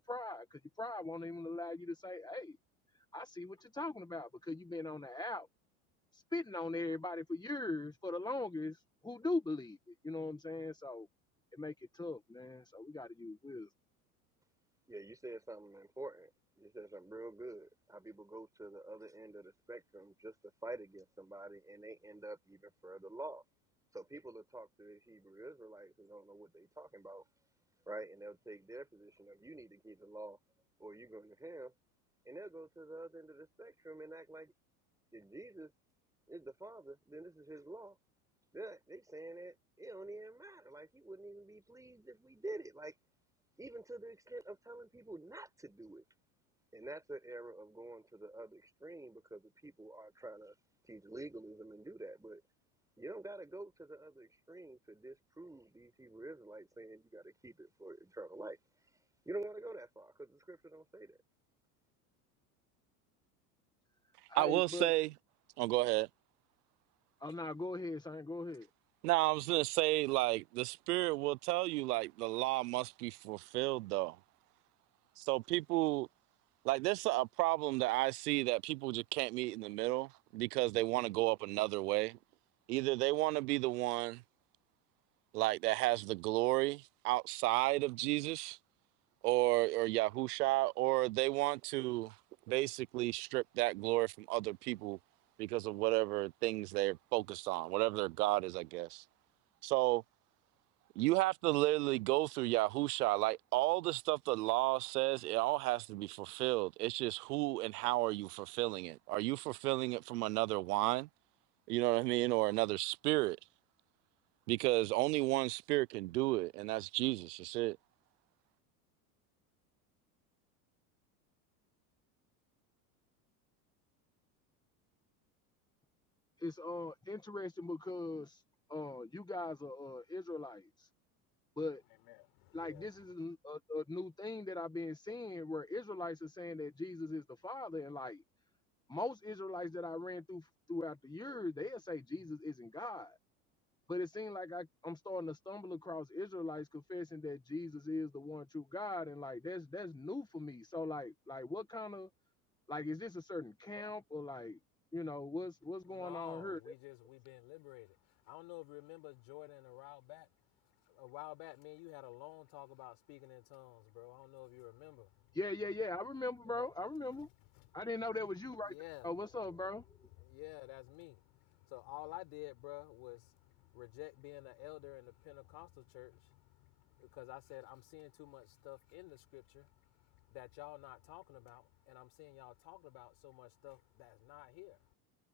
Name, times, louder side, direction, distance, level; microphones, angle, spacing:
voice 1, 0.0-2.6 3.1-5.5 6.1-11.1 11.5-13.7 64.3-64.9 67.2-68.7 126.4-128.4 128.7-130.9 131.6-131.8 132.5-138.2 138.9-143.2 143.9-152.1 152.7-154.6 154.9-156.6 165.3-167.3 167.7-168.7 169.0-169.8, left 2 dB, 10° left, 1.7 m, -41 dB
voice 2, 14.9-16.3 16.6-23.4 23.9-27.2 27.9-30.4 30.8-31.7 32.3-34.5 35.1-35.7 36.3-38.0 38.5-42.9 43.6-46.0 46.7-50.5 50.8-52.4 53.0-58.6 59.3-61.2, right 2 dB, 5° right, 5.5 m, -48 dB
voice 3, 64.3-65.1 65.6-66.1 69.0-74.2 75.2-76.1 76.6-82.2 82.7-84.2 85.3-88.6 89.2-92.1 92.5-95.0 95.4-99.0 99.6-100.0 101.0-111.1 111.7-113.4 114.5-117.8, right 19 dB, 85° right, 0.6 m, -32 dB
voice 4, 131.9-133.1 155.9-160.3 160.9-165.1 166.5-166.7 167.5-167.8 168.6-169.1 170.2-179.7 180.0-184.8, left 25 dB, 60° left, 4.9 m, -52 dB
hypercardioid pair, 95°, 45 cm